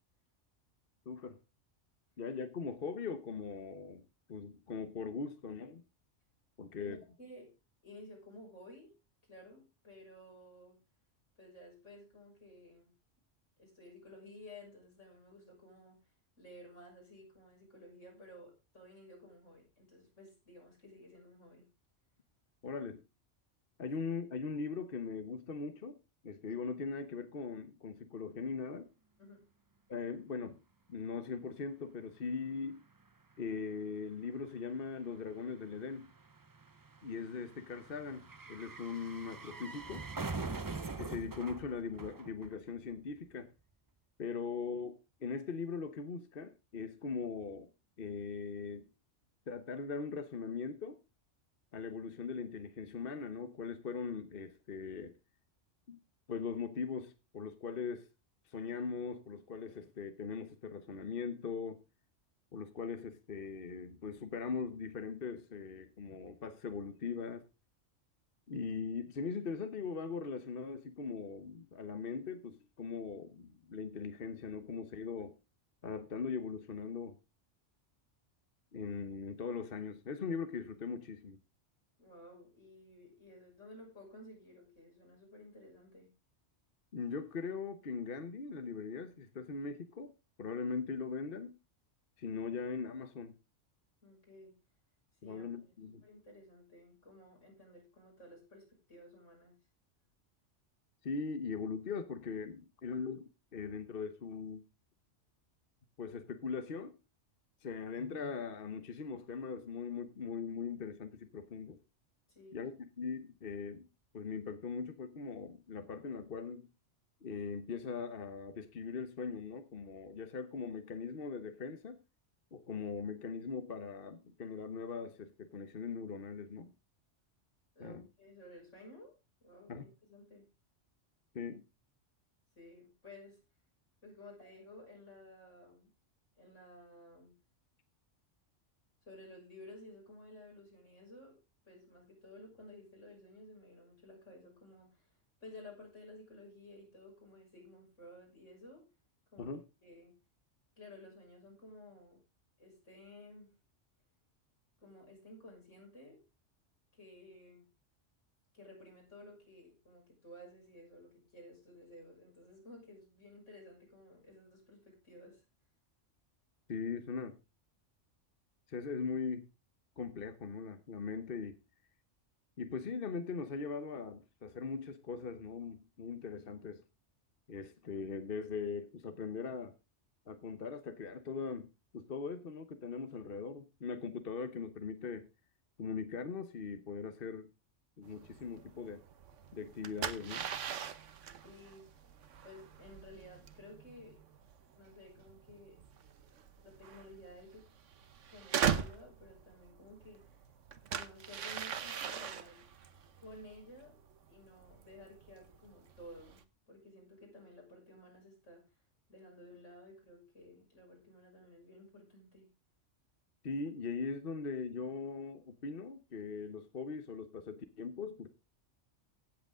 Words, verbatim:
Súper. Ya, ya como hobby o como, pues, como por gusto, ¿no? Porque, Mira que inició como hobby, claro, pero pues ya después como que estudié psicología, entonces también me gustó como leer más así como de psicología, pero todo inició como un hobby, entonces pues digamos que sigue siendo un hobby. órale, hay un, hay un libro que me gusta mucho, este, digo, no tiene nada que ver con, con psicología ni nada. Ujú. Eh, bueno, no cien por ciento, pero sí, eh, el libro se llama Los Dragones del Edén y es de este Carl Sagan. Él es un astrofísico que se dedicó mucho a la divulga- divulgación científica, pero en este libro lo que busca es como eh, tratar de dar un razonamiento a la evolución de la inteligencia humana, ¿no? ¿Cuáles fueron este, pues los motivos por los cuales soñamos, por los cuales este, tenemos este razonamiento, por los cuales este, pues superamos diferentes eh, como fases evolutivas? Y se me hizo interesante, digo, algo relacionado así como a la mente, pues como la inteligencia, ¿no? Cómo se ha ido adaptando y evolucionando en, en todos los años. Es un libro que disfruté muchísimo. Wow, ¿y, y eso es donde lo puedo conseguir? ¿O qué? Suena súper interesante. Yo creo que en Gandhi, en las librerías, si estás en México, probablemente ahí lo vendan, si no ya en Amazon, Ok, sí, me parece probablemente. súper interesante como entender como todas las perspectivas humanas. Sí, y evolutivas, porque él, eh, dentro de su, pues, especulación, se adentra a muchísimos temas muy, muy, muy, muy interesantes y profundos. Y Sí, algo que sí, eh, pues me impactó mucho fue como la parte en la cual eh, empieza a describir el sueño, ¿no? Como, ya sea como mecanismo de defensa o como mecanismo para generar nuevas este, conexiones neuronales, ¿no? Ah, ok, sobre el sueño. Wow, qué ajá, interesante. sí, Sí, pues, pues como te digo, en la, en la, sobre los libros y eso como de la evolución y eso, pues más que todo lo- cuando dijiste lo del sueño se me vino mucho a la cabeza como, pues ya la parte de la psicología y todo como de Sigmund Freud y eso, como ajá, que, eh, claro, los sueños son como este, como este inconsciente que que reprime todo lo que como que tú haces y eso, lo que quieres, tus deseos. Entonces como que es bien interesante como esas dos perspectivas. sí, suena, sí, es, es muy complejo, ¿no? La, la mente y, y pues sí, la mente nos ha llevado a, pues, a hacer muchas cosas, ¿no? Muy interesantes, este, desde pues aprender a, a contar hasta crear todo, pues todo esto, ¿no? Que tenemos alrededor. Una computadora que nos permite comunicarnos y poder hacer pues, muchísimo tipo de, de actividades, ¿no? Y pues en realidad creo que, no sé, como que la tecnología de hecho que nos ayuda, pero también como que tenemos que aprender a trabajar con ella y no dejar que haga como todo, porque siento que también la parte humana se está dejando de un lado y creo que la parte humana también es bien importante. Sí, y ahí es donde yo opino que los hobbies o los pasatiempos, pues,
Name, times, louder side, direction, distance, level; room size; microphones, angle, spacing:
voice 1, 1.1-1.4 2.2-4.0 4.3-5.8 6.6-7.0 22.6-23.0 23.8-26.0 26.2-28.9 29.9-30.5 30.9-32.8 33.4-36.1 37.0-40.0 41.0-43.5 44.2-47.7 48.0-48.9 49.5-50.9 51.7-55.2 55.9-56.0 56.3-58.1 58.5-61.8 62.5-67.4 68.5-75.4 75.8-77.2 78.7-81.4 86.9-90.1 90.4-91.6 92.2-93.4 95.2-96.0 101.0-104.6 106.0-107.0 107.6-111.8 112.5-113.9 114.1-116.6 117.2-122.0 122.5-126.7 127.8-128.1 129.7-129.8 131.3-131.6 149.4-149.6 166.7-167.4 168.7-169.4 170.0-171.6 172.6-176.8 177.5-179.8 180.3-185.3 185.8-187.5 188.0-189.0 189.5-190.5 213.4-218.3, left 5 dB, 50° left, 1.1 m, -40 dB
voice 2, 6.8-7.6 7.8-8.9 9.3-10.8 11.4-12.9 13.6-16.1 16.4-21.7 29.2-29.5 82.0-86.1 94.0-94.6 95.2-99.6 112.3-112.6 127.7-130.5 132.5-133.4 134.0-135.9 136.4-137.3 139.0-141.4 141.6-148.9 149.3-149.6 149.8-150.1 150.8-152.2 152.6-153.6 154.8-156.2 156.9-157.7 158.5-165.4 191.4-191.9 192.4-194.2 194.7-195.8 196.6-197.7 198.3-200.2 200.9-202.6 203.2-204.0 204.3-208.8 209.1-212.5, left 1 dB, 85° left, 6.8 m, -54 dB
sound 1, 32.2-32.3 32.5-42.9 43.2-43.3, right 3 dB, 25° right, 0.5 m, -45 dB
sound 2, 188.0-206.4, right 8 dB, 80° right, 1.3 m, -41 dB
16.5 x 8.0 x 3.7 m
omnidirectional pair, 1.2 m